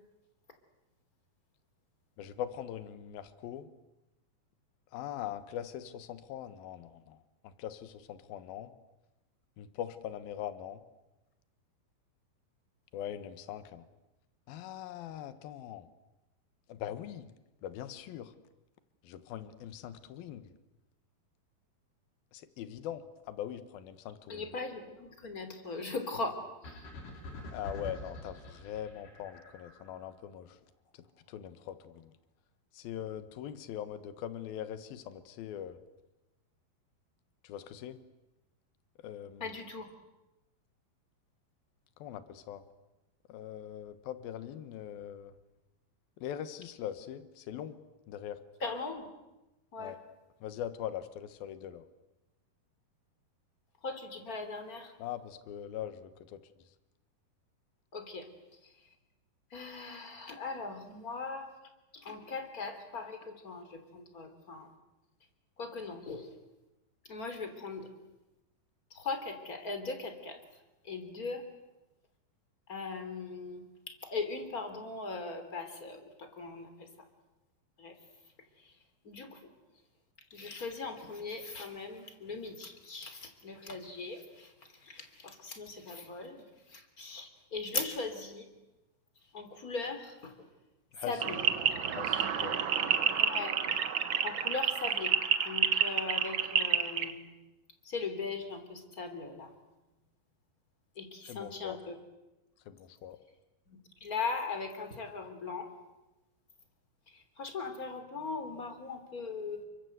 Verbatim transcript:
Ben, je vais pas prendre une Merco. Ah, un classe S soixante-trois? Non, non, non. Un classe E soixante-trois, non. Une Porsche Panamera, non. Ouais, une M cinq, hein. Ah, attends. Ah, bah oui, bah bien sûr. Je prends une M cinq Touring. C'est évident. Ah bah oui, je prends une M cinq Je Touring. n'ai pas envie de connaître, euh, je crois. Ah ouais, non, t'as vraiment pas envie de connaître. Non, elle est un peu moche. Peut-être plutôt une M trois Touring. C'est euh, Touring, c'est en mode comme les R S six, en mode c'est. euh, tu vois ce que c'est? Euh, Pas du tout. Comment on appelle ça? Euh, pas berline. euh, Les R S six là, c'est c'est long derrière. Clairement? Ouais. Ouais. Vas-y à toi là, je te laisse sur les deux là. Pourquoi tu dis pas la dernière? Ah, parce que là, je veux que toi tu dises. Ok. Euh, alors, moi, en quatre quatre, pareil que toi, hein, je vais prendre. euh, Enfin, quoi que non. Moi, je vais prendre trois quatre quatre, euh, deux quatre quatre et deux. euh, et une, pardon, euh, basse. euh, Je sais pas comment on appelle ça. Bref. Du coup, je choisis en premier quand même le mythique, le classe G, parce que sinon c'est pas drôle. Et je le choisis en couleur Ah, sablé. ah, Ouais, en couleur sablé. Donc euh, avec, euh, c'est le beige un peu stable là, et qui très bon scintille un choix. peu. Très bon choix. Là, avec intérieur blanc. Franchement, intérieur blanc ou marron un peu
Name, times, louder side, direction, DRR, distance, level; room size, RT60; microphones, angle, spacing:
voice 1, 2.2-3.7 4.9-8.7 9.6-10.8 12.9-13.9 14.5-15.9 16.7-17.3 17.6-18.3 19.0-20.5 22.3-24.5 27.5-30.6 30.9-32.2 32.7-35.8 37.4-38.0 39.0-39.5 42.0-42.6 43.3-45.3 46.2-47.8 48.1-48.4 49.8-50.0 50.4-51.9 55.0-56.7 90.9-91.5 91.9-92.6 101.3-101.8 102.7-103.2, left 10 dB, 80° left, 12 dB, 3.1 m, -42 dB
voice 2, 24.3-26.3 26.6-26.9 39.4-39.9 48.6-49.1 49.7-50.0 53.8-54.9 57.9-58.3 58.6-58.7 59.5-61.5 61.9-64.7 65.6-66.3 67.0-67.9 68.9-70.4 70.8-71.4 72.7-76.9 77.8-77.9 78.6-78.7 79.0-79.5 80.3-88.5 89.3-90.5 91.0-91.4 93.2-93.5 94.2-95.2 95.4-97.3 97.8-99.5 100.9-102.0 103.7-105.7 107.1-109.6, left 4 dB, 25° left, 7 dB, 3.4 m, -39 dB
sound 1, 26.6-30.1, left 1 dB, 65° left, 6.3 m, -45 dB
sound 2, 91.2-97.1, right 8 dB, 80° right, 1.1 m, -29 dB
30.0 x 24.0 x 8.1 m, 1.0 s
omnidirectional pair, 4.2 m